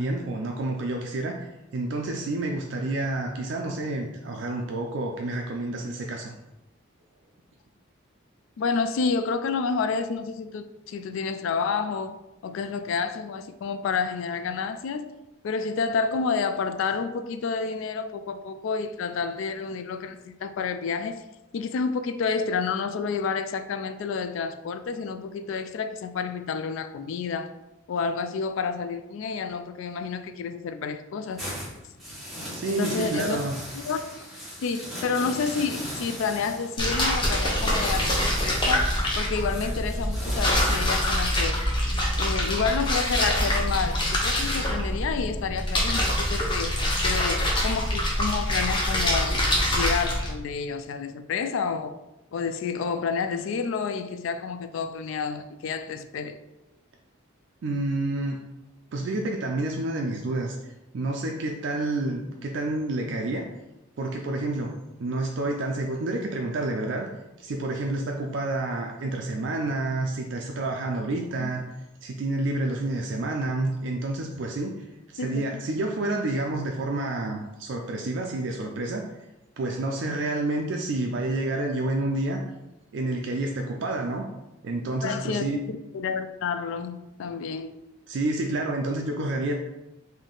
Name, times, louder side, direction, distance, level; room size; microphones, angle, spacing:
voice 1, 0.0-1.5 1.7-6.3 32.5-33.6 57.6-58.4 58.9-60.6 60.9-63.4 64.0-64.7 65.0-67.1 67.4-71.6 72.0-74.8 75.1-79.1 79.6-82.4 82.9-84.3 84.6-85.6 88.1-89.5, right 2 dB, 60° right, 0.4 m, -29 dB
voice 2, 8.6-12.2 12.4-15.2 15.4-21.2 21.5-27.5 27.9-31.4 32.7-33.5 33.8-34.1 34.6-41.7 42.2-46.8 47.0-49.4 49.7-52.0 52.3-56.4 71.4-71.5 75.2-75.4 85.0-87.7, left 5 dB, 70° left, 0.3 m, -29 dB
sound 1, 31.3-41.4, equal, ahead, 1.2 m, -37 dB
sound 2, 36.8-50.3, left 1 dB, 25° left, 0.7 m, -25 dB
3.6 x 2.7 x 3.8 m
head